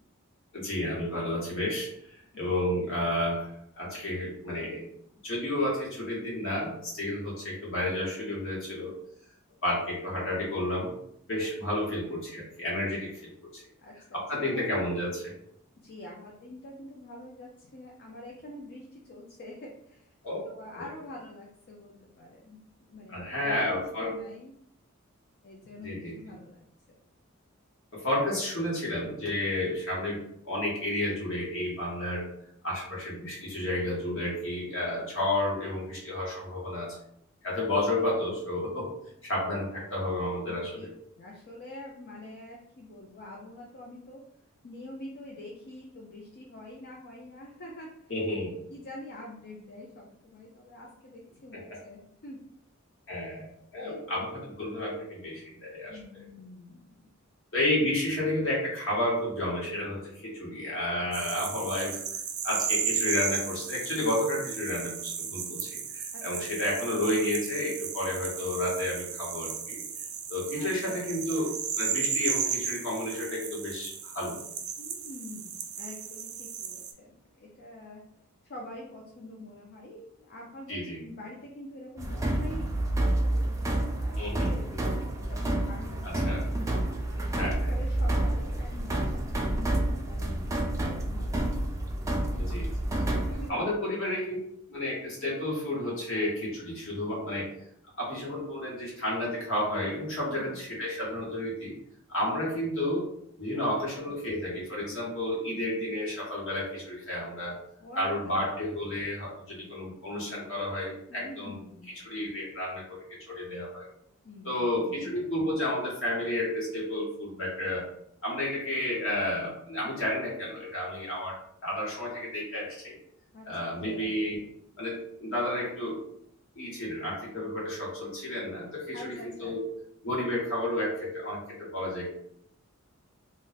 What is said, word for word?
জি, আমি ভালো আছি বেশ। এবং আ আজকে মানে যদিও আজকে ছুটির দিন না, স্টিল হচ্ছে একটু বাইরে যাওয়ার সুযোগ হয়েছিল। পার্কে একটু হাঁটাহাঁটি করলাম। বেশ ভালো ফিল করছি আরকি। এনার্জেটিক ফিল করছি। আচ্ছা, আপনার আচ্ছা। দিনটা কেমন যাচ্ছে? জি, আমার দিনটা কিন্তু ভালোই যাচ্ছে। আমার এখানে বৃষ্টি চলছে। ও! তো আরো ভালো লাগছে বলতে পারেন। মানে আ হ্যাঁ, কারেন্টও ছিল ফর নাই। এজন্য জি, জি, বেশি জি। ভালো লাগছে। ফরকাস্ট শুনেছিলাম যে সামনে অনেক এরিয়া জুড়ে এই বাংলার আশেপাশের বেশ কিছু জায়গা জুড়ে আরকি আ ঝড় এবং বৃষ্টি হওয়ার সম্ভাবনা আছে। সাথে বজ্রপাতও। সো সাবধানে থাকতে হবে আমাদের জি, আসলে। আসলে মানে কি বলবো আবহাওয়া তো আমি তো নিয়মিতই দেখি তো বৃষ্টি হয় না, হয় না। হু, হু। কি জানি আপডেট দেয় সবসময়। তবে আজকে দেখছি হচ্ছে। হ্যাঁ, হ্যাঁ, এই আবহাওয়া তো ভুলভাল আপডেটই বেশি দেয় হুম, আসলে। হুম। তো এই বৃষ্টির সাথে কিন্তু একটা খাবার খুব জমে সেটা হচ্ছে খিচুড়ি। আ আমার ওয়াইফ আজকে খিচুড়ি রান্না করছে। অ্যাকচুয়ালি গতকাল খিচুড়ি রান্না করছিল, ভুল বলছি। এবং আচ্ছা, সেটা এখনো রয়ে গিয়েছে। একটু পরে হয়তো রাতে আমি খাবো আরকি। তো খিচুড়ির আচ্ছা, সাথে কিন্তু আচ্ছা। মানে বৃষ্টি এবং খিচুড়ির কম্বিনেশনটা কিন্তু বেশ ভালো। হুম, একদমই ঠিক বলেছেন। এটা সবারই পছন্দ মনে হয়। জি, আমাদের জি। বাড়িতে কিন্তু এরকম প্রায়ই হু, হু। আসে বৃষ্টির দিনে কারণ আচ্ছা। হ্যাঁ, বিশেষ হ্যাঁ। করে সকালে একদম মানে ভীষণ জি, জি, জি। আমাদের পরিবারে কিন মানে একটা স্টেপল ফুড হচ্ছে খিচুড়ি। শুধু মা মানে আপনি যেমন বললেন যে ঠান্ডাতে খাওয়া হয় এবং সব জায়গাতে হুম, সেটাই সাধারণত রীতি। আমরা কিন্তু বিভিন্ন অকেশনেও খেয়ে থাকি। ফর এক্সাম্পল ঈদের দিনে সকালবেলা খিচুড়ি খাই আমরা। ও কারোর আচ্ছা। বার্থডে হলে হ যদি কোনো অনুষ্ঠান করা হয়, হুম, একদম হুম, হুম, খিচুড়ি রে রান্না করে ছড়িয়ে দেওয়া হয়। হুম, তো খিচুড়ি বলব যে আমাদের ফ্যামিলির একটা স্টেপল ফুড বা একটা আমরা এটাকে আ আমি জানি না কেন এটা আমি আমার দাদার সময় থেকে দেখে আসছি। আ আচ্ছা, আচ্ছা। মেবি মানে দাদারা একটু ই ছিলেন, আর্থিকভাবে খুব একটা সচ্ছল ছিলেন না। তো খিচুড়ি আচ্ছা, কিন্তু আচ্ছা। গরিবের খাবারও এক ক্ষেত্রে অনেক ক্ষেত্রে বলা যায়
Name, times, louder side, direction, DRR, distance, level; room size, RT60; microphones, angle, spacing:
voice 1, 0.5-1.9 2.4-3.5 3.8-4.8 5.2-8.9 9.6-10.9 11.3-13.6 14.1-15.3 20.2-20.4 20.7-20.8 23.1-24.1 25.8-26.1 28.0-30.2 30.4-32.3 32.6-37.0 37.4-38.9 39.2-40.9 48.1-48.5 51.5-51.6 53.1-56.0 57.5-62.0 62.4-69.8 70.3-74.4 80.7-81.0 84.2-84.5 86.0-86.5 87.4-87.5 92.4-92.7 93.5-94.4 94.7-97.5 98.0-101.7 102.1-103.0 103.4-107.6 108.0-111.6 112.0-113.0 113.3-113.9 114.4-117.8 118.2-121.3 121.6-123.0 123.4-124.4 124.8-126.0 126.5-129.6 130.0-132.1, left 1 dB, 65° left, -5 dB, 1.3 m, -31 dB
voice 2, 13.8-14.8 15.8-20.1 20.4-22.6 22.9-24.5 25.4-26.6 40.5-40.9 41.2-44.2 44.6-47.9 48.7-52.4 53.8-54.0 55.9-57.0 66.1-66.8 70.5-71.5 74.8-78.0 78.4-86.6 86.8-90.4 90.7-91.8 92.2-92.5 93.3-94.1 100.2-100.7 103.5-103.6 104.0-104.2 107.8-108.5 111.1-111.9 114.2-115.0 123.3-124.1 128.9-129.6, left 1 dB, 50° left, -1 dB, 0.4 m, -46 dB
sound 1, 61.1-76.9, right 7 dB, 85° right, 0.5 m, -34 dB
sound 2, 82.0-93.5, right 1 dB, 15° right, 0.3 m, -29 dB
2.5 x 2.1 x 3.9 m, 0.72 s
head